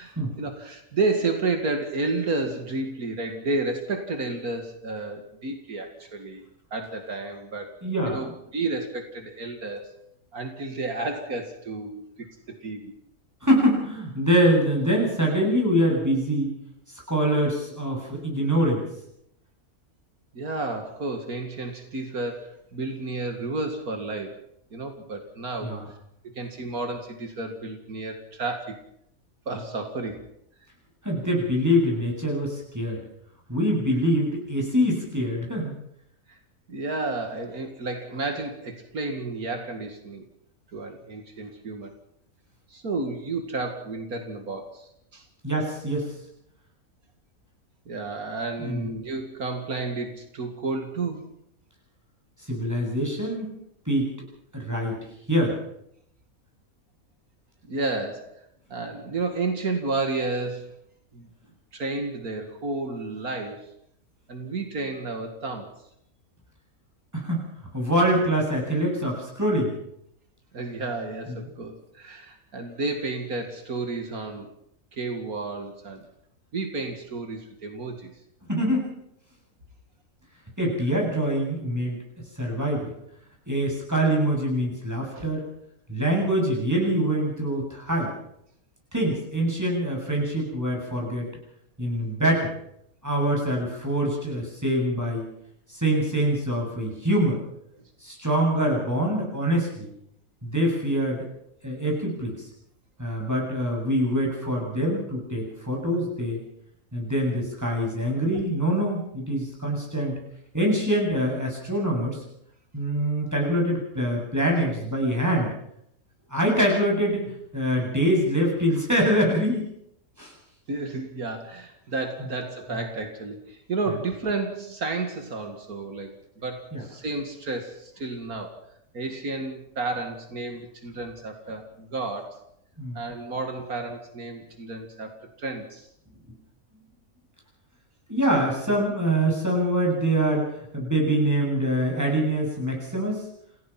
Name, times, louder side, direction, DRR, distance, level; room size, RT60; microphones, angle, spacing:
voice 1, 0.0-6.4 6.7-7.7 8.0-10.0 10.3-12.9 20.3-24.4 24.7-26.0 26.2-28.8 29.5-30.3 36.3-36.4 36.7-40.3 40.7-41.9 42.7-45.3 47.9-51.3 57.7-60.8 61.1-61.3 61.7-63.7 64.3-65.7 70.5-74.5 74.9-76.1 76.5-78.2 85.1-85.3 97.8-97.9 120.7-128.7 128.9-132.4 132.9-135.9, right 3 dB, 75° right, 5 dB, 2.6 m, -31 dB
voice 2, 7.8-8.2 13.4-16.5 16.9-18.8 25.6-25.8 31.0-33.0 33.5-35.7 45.4-46.1 48.6-48.9 52.5-53.5 53.9-54.1 54.5-55.0 55.3-55.6 67.1-67.4 67.7-69.8 71.3-71.4 78.5-78.9 80.6-82.0 82.4-82.9 83.5-85.5 85.9-88.1 88.9-91.3 91.8-92.5 93.0-95.3 95.7-97.4 98.0-99.9 100.4-101.2 101.6-102.4 103.0-106.4 106.9-110.2 110.5-112.2 112.7-115.5 116.3-119.6 120.2-120.3 126.7-126.8 132.8-133.0 138.1-143.2, equal, 10° right, 0 dB, 8.1 m, -24 dB
28.0 x 16.5 x 5.9 m, 0.74 s
omnidirectional pair, 1.5 m